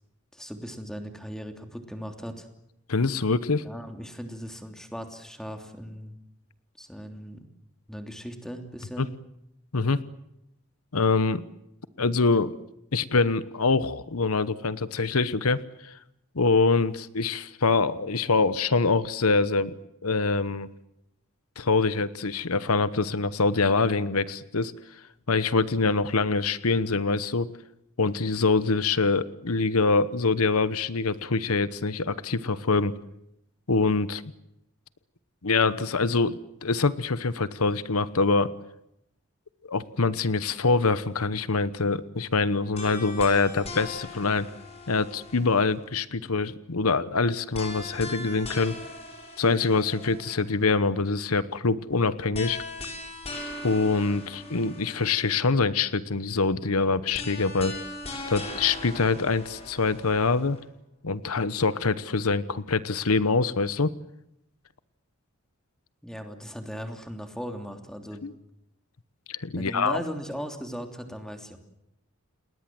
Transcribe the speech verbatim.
das so ein bisschen seine Karriere kaputt gemacht hat. Findest du wirklich? Ja, ich finde, das ist so ein schwarzes Schaf in seiner Geschichte ein bisschen. Hm? Mhm. Ähm, also ich bin auch Ronaldo-Fan tatsächlich, okay? Und ich war, ich war auch schon auch sehr, sehr ähm, traurig, als ich erfahren habe, dass er nach Saudi-Arabien gewechselt ist, weil ich wollte ihn ja noch lange spielen sehen, weißt du? Und die saudische Liga, saudi-arabische Liga tue ich ja jetzt nicht aktiv verfolgen. Und ja, das also, es hat mich auf jeden Fall traurig gemacht, aber ob man es ihm jetzt vorwerfen kann, ich meinte, ich meine, Ronaldo war ja der Beste von allen. Er hat überall gespielt, wo er, oder alles gewonnen, was er hätte gewinnen können. Das Einzige, was ihm fehlt, ist ja die W M, aber das ist ja clubunabhängig. Und ich verstehe schon seinen Schritt in die Saudi-Arabische Liga, weil da spielt er halt eins, zwei, drei Jahre und halt, sorgt halt für sein komplettes Leben aus, weißt du? Ja, aber das hat er ja schon davor gemacht. Also, wenn Ja, Ronaldo nicht ausgesorgt hat, dann weiß ich auch.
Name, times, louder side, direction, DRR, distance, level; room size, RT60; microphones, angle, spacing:
voice 1, 0.3-2.5 3.6-6.1 6.8-7.4 7.9-9.1 66.0-68.3 69.6-71.6, equal, ahead, 5 dB, 3.1 m, -38 dB
voice 2, 2.9-3.6 9.0-9.1 9.7-10.0 10.9-11.4 12.0-12.6 12.9-15.9 16.3-19.7 20.0-20.7 21.6-24.7 25.3-27.5 28.0-32.9 33.7-34.2 35.4-38.5 39.7-44.5 44.9-48.7 49.4-52.6 53.6-57.7 58.3-60.6 61.0-63.9 68.2-68.3 69.3-70.0, left 4 dB, 85° left, 15 dB, 1.0 m, -24 dB
sound 1, 42.8-45.9 47.5-50.5 52.3-55.5 57.1-60.6, left 2 dB, 30° left, 6.7 m, -39 dB
29.5 x 20.5 x 7.7 m, 0.81 s
head